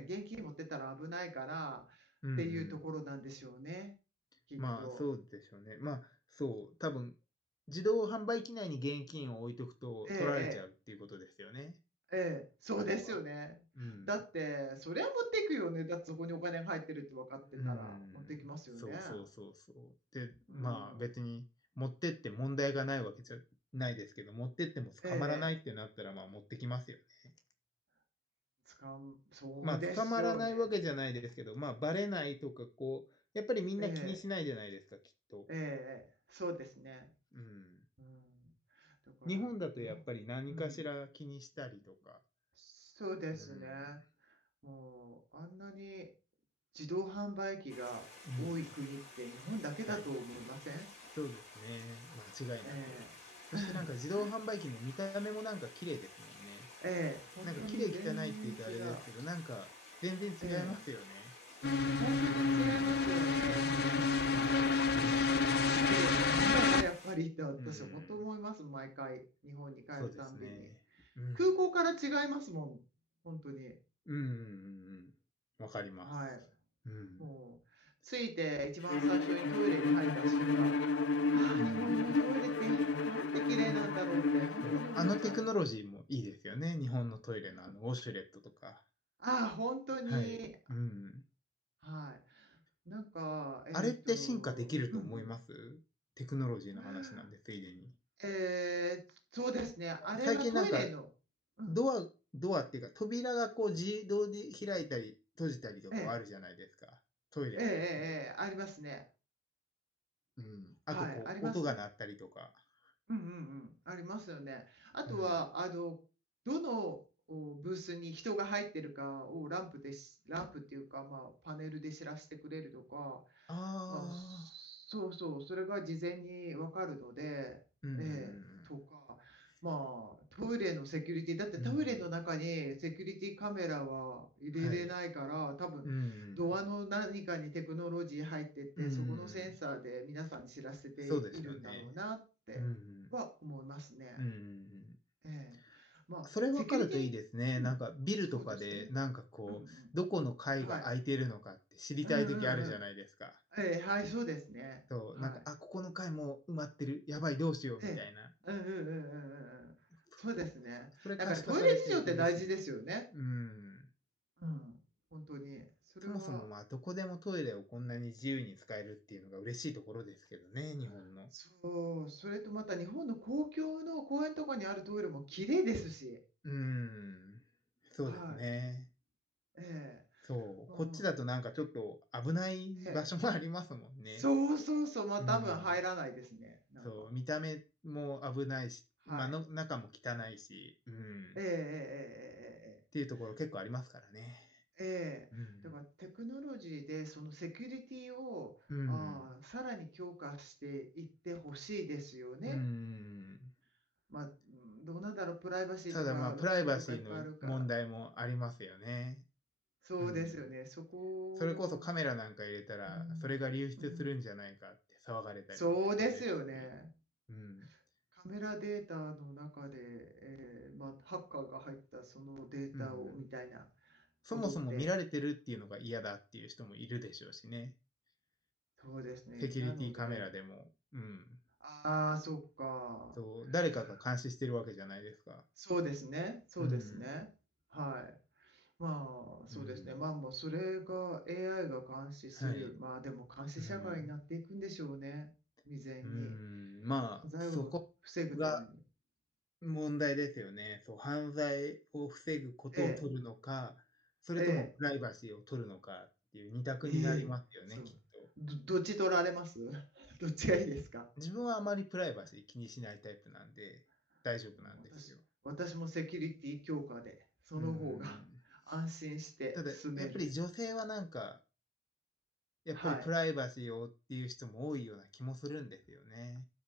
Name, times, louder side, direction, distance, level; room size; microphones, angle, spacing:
voice 1, 0.0-2.0 2.4-3.9 4.5-5.0 10.1-10.6 12.1-19.2 20.5-21.1 25.0-25.5 28.8-30.6 33.8-34.2 35.5-37.1 38.0-38.5 38.8-38.9 39.2-39.5 39.8-40.0 40.5-40.8 42.6-44.0 44.6-46.1 46.7-48.0 48.4-50.9 52.6-53.1 53.5-53.8 54.1-54.3 56.8-59.0 60.4-60.7 62.0-70.7 71.3-72.8 73.2-73.7 76.0-76.4 77.2-80.7 81.3-85.3 87.5-87.6 89.2-90.5 91.8-92.6 92.9-95.3 96.7-97.3 98.2-99.0 99.3-101.0 101.6-101.8 105.9-106.1 107.6-109.0 110.9-111.8 113.1-115.9 116.5-117.0 117.3-123.6 123.9-127.6 127.9-128.4 128.6-142.2 142.5-142.6 143.1-144.2 145.2-146.3 146.7-147.1 147.6-147.7 148.3-148.4 148.7-148.9 149.5-149.9 150.6-150.8 152.0-152.8 153.5-154.8 155.2-155.4 157.8-158.0 158.4-159.7 160.2-163.1 164.4-164.7 165.1-165.6 165.9-166.4 171.3-176.2 178.0-178.4 179.5-180.0 180.7-181.0 182.8-183.0 184.1-186.9 189.1-189.3 191.3-192.8 194.8-195.2 195.6-198.5 198.9-202.6 204.1-207.6 209.8-211.8 212.9-213.3 213.8-214.1 215.5-216.9 218.2-223.7 224.3-224.9 228.8-230.3 231.6-233.2 233.5-233.6 235.6-237.3 237.7-238.1 238.8-245.3 245.6-246.3 247.3-247.7 248.1-248.7 252.7-253.0 254.4-254.7 256.8-257.2 257.8-257.9 258.4-261.0 264.6-265.1 265.4-267.1 267.5-268.2 268.5-270.3 272.7-273.1, right 1 dB, 60° right, 2.6 m, -40 dB
voice 2, 2.2-2.8 4.6-7.1 7.7-11.7 12.8-13.1 13.8-14.1 17.5-18.3 18.8-21.4 21.8-23.4 23.7-27.3 29.6-33.0 33.3-34.8 35.3-35.4 37.3-37.8 39.2-42.2 43.3-43.7 48.2-48.6 49.8-50.0 51.1-53.0 53.5-56.7 57.4-59.7 60.0-61.3 62.5-63.0 64.9-65.5 67.6-68.1 70.0-70.7 71.2-71.4 74.1-75.1 75.6-76.1 76.8-77.3 81.5-82.1 84.6-88.8 90.1-90.4 90.7-91.2 93.7-95.8 96.2-97.9 100.0-100.9 101.7-102.1 102.3-107.0 107.3-107.8 110.4-112.5 115.1-115.4 123.5-124.5 127.8-128.7 131.5-132.0 134.5-134.9 135.8-136.5 138.8-139.5 141.1-141.9 142.5-143.1 144.2-144.9 145.6-145.8 146.2-153.4 154.9-158.3 160.1-160.2 161.0-161.7 163.1-163.9 166.0-171.3 176.4-177.4 177.9-178.8 180.2-184.2 185.2-185.6 186.8-188.8 189.1-191.4 192.9-194.6 195.3-195.7 198.7-199.3 202.5-203.5 205.9-209.2 210.0-210.3 211.4-214.7 215.0-215.6 217.3-217.7 222.7-223.2 224.2-227.7 229.4-231.2 233.2-235.4 236.6-237.0 239.5-240.0 242.3-242.7 243.6-244.0 246.0-247.8 248.3-248.6 249.6-253.7 254.2-256.1 256.3-257.8 258.1-258.3 261.2-263.8 264.2-265.2 267.6-268.3 269.5-271.4 272.7-276.4, left 1 dB, 20° left, 0.9 m, -40 dB
sound 1, 47.7-67.1, left 2 dB, 35° left, 7.6 m, -54 dB
sound 2, 61.6-66.8, left 4 dB, 60° left, 0.9 m, -30 dB
Bowed string instrument, 78.9-85.5, left 3 dB, 90° left, 0.6 m, -33 dB
12.5 x 5.9 x 4.8 m
head